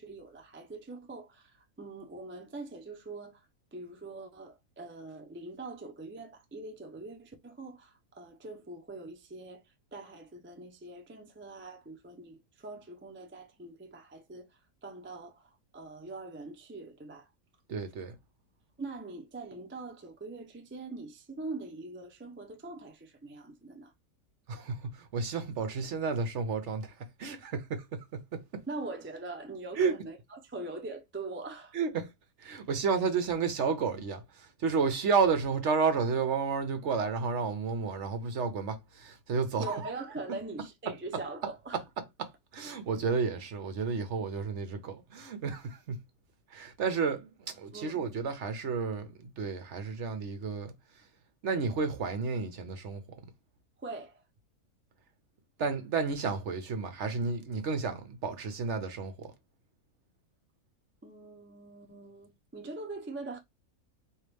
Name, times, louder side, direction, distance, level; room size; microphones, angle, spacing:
voice 1, 0.0-3.5 3.7-17.3 18.8-23.9 28.7-31.8 39.6-41.8 47.7-48.0 53.8-54.2 61.0-63.4, right 3 dB, 20° right, 0.3 m, -43 dB
voice 2, 17.7-18.2 24.5-28.1 28.3-28.6 29.7-30.1 31.7-32.1 32.4-40.1 40.8-46.0 46.5-51.1 51.4-53.0 55.6-59.3, right 5 dB, 60° right, 1.0 m, -32 dB
4.6 x 2.5 x 3.3 m
omnidirectional pair, 1.5 m